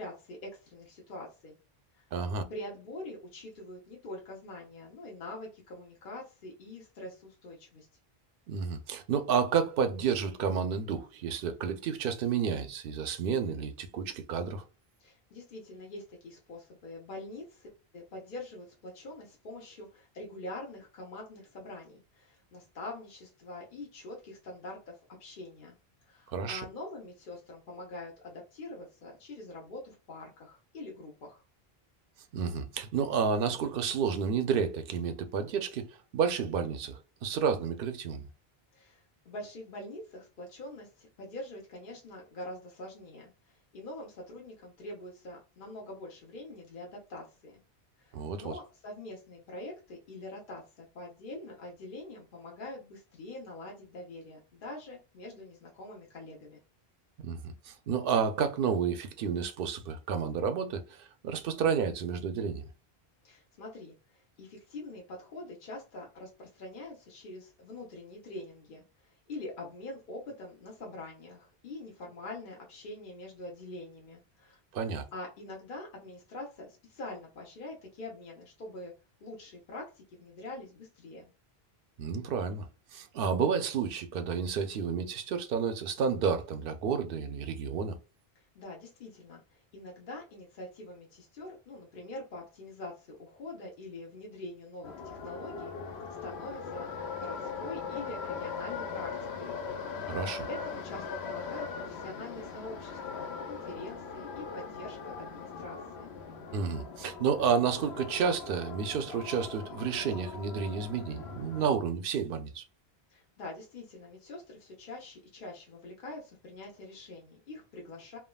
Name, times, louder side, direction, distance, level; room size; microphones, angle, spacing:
voice 1, 0.0-1.6 1.9-2.0 2.5-7.9 15.0-31.4 38.7-47.6 48.0-56.6 63.2-74.6 75.1-78.9 79.2-81.3 88.4-96.9 97.1-99.5 100.5-106.1 113.1-118.2, left 2 dB, 55° left, 0.9 m, -44 dB
voice 2, 2.1-2.4 8.5-14.6 26.3-26.6 32.3-35.9 36.1-38.3 48.1-48.5 57.2-62.6 74.7-75.0 82.0-88.0 100.1-100.5 106.5-112.6, right 6 dB, 65° right, 0.7 m, -31 dB
sound 1, 94.8-111.7, left 5 dB, 85° left, 0.9 m, -40 dB
3.5 x 2.2 x 2.2 m
omnidirectional pair, 1.1 m